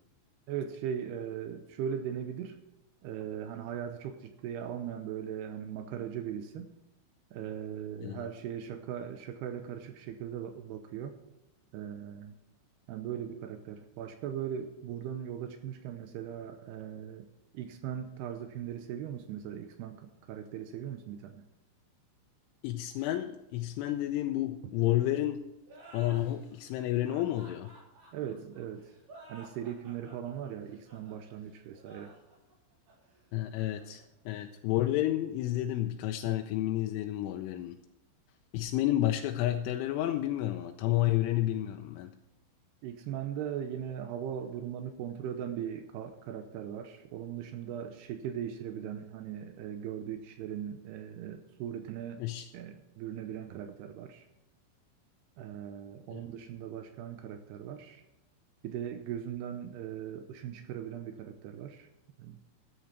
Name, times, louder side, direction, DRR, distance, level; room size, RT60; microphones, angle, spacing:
voice 1, 0.5-2.6 3.0-6.7 7.3-11.2 11.7-12.4 12.9-17.3 17.5-21.4 28.1-28.9 29.3-32.1 42.8-52.2 52.5-54.3 55.4-58.0 58.6-61.9 62.2-62.4, right 9 dB, 90° right, 7 dB, 2.3 m, -39 dB
voice 2, 22.6-25.4 25.9-27.7 33.3-37.8 38.5-42.1 52.2-52.5 56.1-56.2, left 14 dB, 85° left, 5 dB, 3.0 m, -30 dB
sound 1, 25.6-34.9, right 2 dB, 55° right, 6.1 m, -55 dB
13.5 x 9.2 x 4.5 m, 0.92 s
omnidirectional pair, 5.8 m